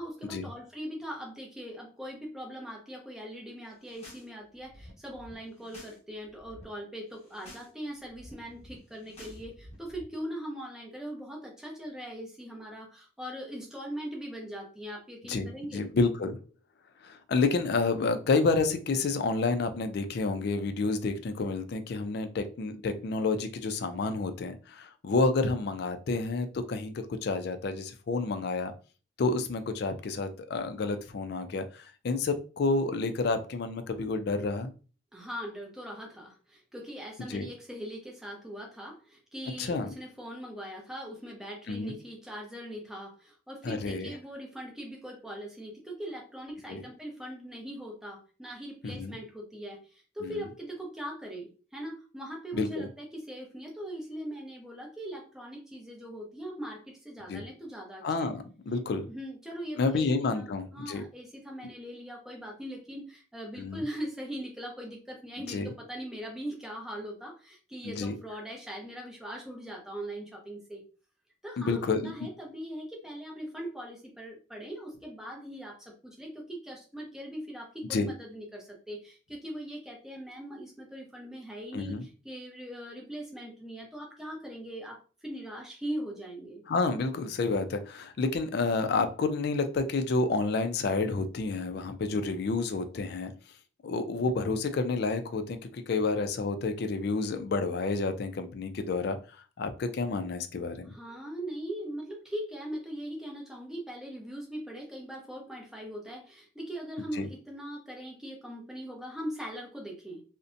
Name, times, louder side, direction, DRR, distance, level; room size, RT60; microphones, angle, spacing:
voice 1, 0.0-15.8 35.1-58.3 59.1-70.9 71.4-86.6 100.8-110.2, equal, 5° right, -1 dB, 0.5 m, -41 dB
sound 1, 3.7-4.3 4.5-6.0 6.3-6.6 7.1-7.7 8.0-10.0, left 1 dB, 35° left, 0.8 m, -51 dB
voice 2, 15.3-16.4 17.0-28.7 29.2-34.7 37.3-37.5 39.6-39.9 41.7-42.0 43.6-44.1 46.7-46.8 48.8-49.2 50.2-50.3 52.5-52.9 57.3-57.4 58.0-59.1 59.8-61.0 63.6-63.8 65.5-65.7 67.8-68.2 71.6-72.1 77.9-78.1 81.7-82.1 86.7-93.3 93.8-99.2 99.6-100.9 107.2-107.3, left 3 dB, 55° left, 8 dB, 0.4 m, -29 dB
2.6 x 2.1 x 2.5 m, 0.35 s
head